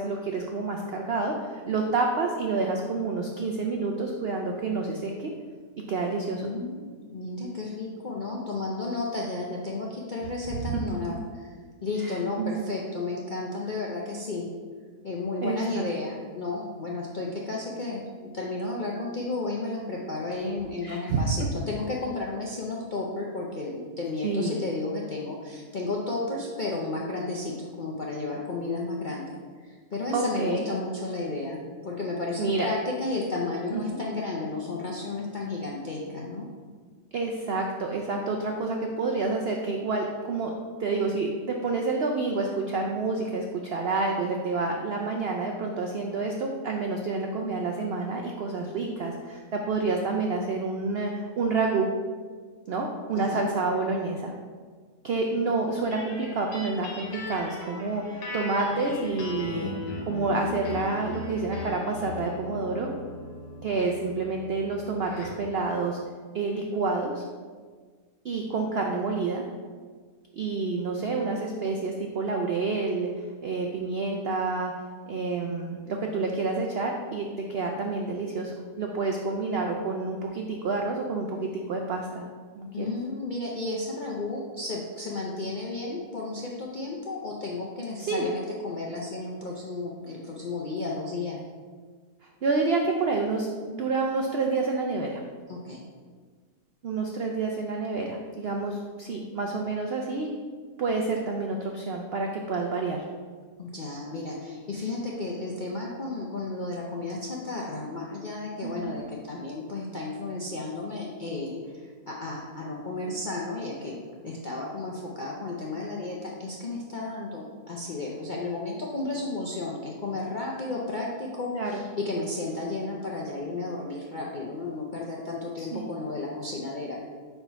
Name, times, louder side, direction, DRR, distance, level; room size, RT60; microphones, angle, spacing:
voice 1, 0.0-5.3 5.9-6.5 10.7-10.8 12.0-12.6 15.4-15.9 20.8-21.2 24.2-24.6 30.1-30.7 32.4-32.7 33.7-34.0 37.1-40.5 40.8-51.9 52.7-54.3 55.0-62.9 63.6-66.0 66.3-67.2 68.2-69.4 70.3-73.1 73.4-74.7 75.1-82.2 82.5-82.9 88.0-88.3 92.4-95.2 96.8-100.3 100.8-103.0 108.6-108.9 121.5-121.8 125.6-125.8, right 3 dB, 80° right, 2 dB, 0.5 m, -28 dB
voice 2, 6.4-11.5 11.8-14.5 15.0-29.4 29.6-36.5 53.1-53.6 55.3-55.5 82.7-91.4 95.5-95.8 103.6-114.0 114.2-127.1, left 3 dB, 60° left, -3 dB, 0.5 m, -33 dB
sound 1, 55.9-65.4, left 2 dB, 80° left, 1.7 m, -38 dB
4.5 x 4.5 x 5.6 m, 1.5 s
omnidirectional pair, 1.7 m